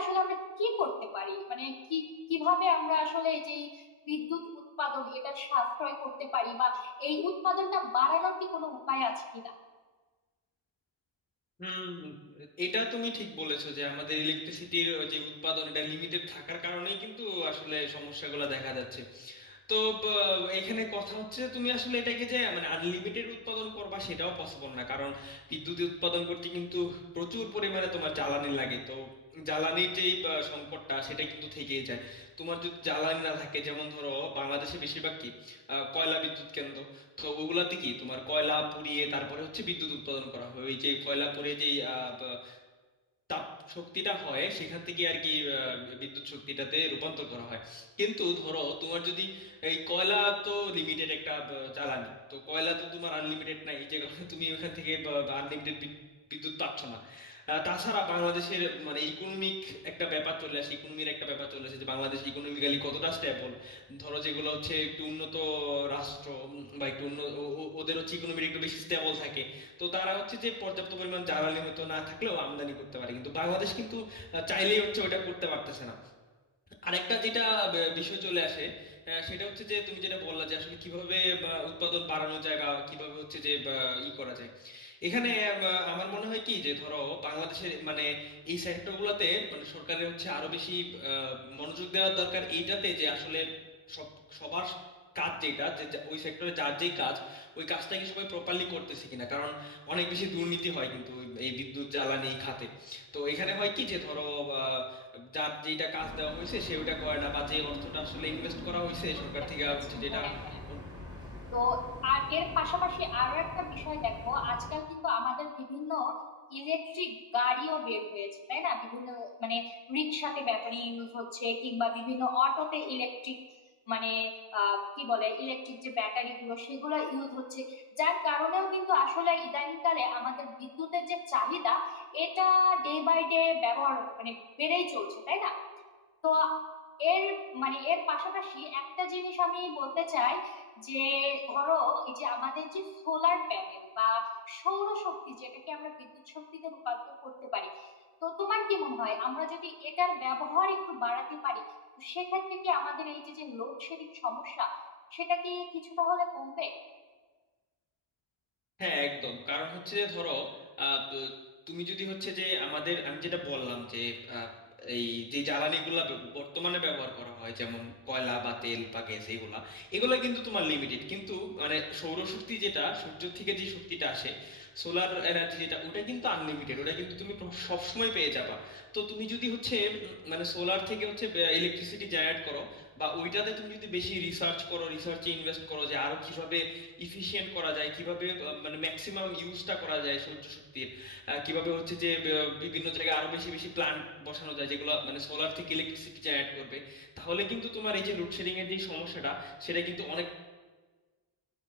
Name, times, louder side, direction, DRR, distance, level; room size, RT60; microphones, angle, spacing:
voice 1, 0.0-2.0 2.3-4.4 4.8-9.5 109.2-109.3 109.9-110.6 111.5-116.2 116.5-123.4 123.9-135.6 136.2-136.6 137.0-145.9 146.6-147.9 148.2-151.6 152.0-154.7 155.1-156.7, left 5 dB, 90° left, 2 dB, 0.7 m, -31 dB
voice 2, 11.6-29.1 29.3-42.6 43.3-43.4 43.7-55.9 56.3-75.9 76.8-93.5 93.9-94.7 95.1-110.4 110.7-110.8 158.8-160.5 160.8-161.3 161.7-164.5 164.8-200.2, left 3 dB, 20° left, 1 dB, 0.9 m, -34 dB
sound 1, 106.0-114.8, left 1 dB, 10° right, 1.4 m, -44 dB
11.5 x 4.5 x 2.4 m, 1.3 s
wide cardioid pair, 60°, 47 cm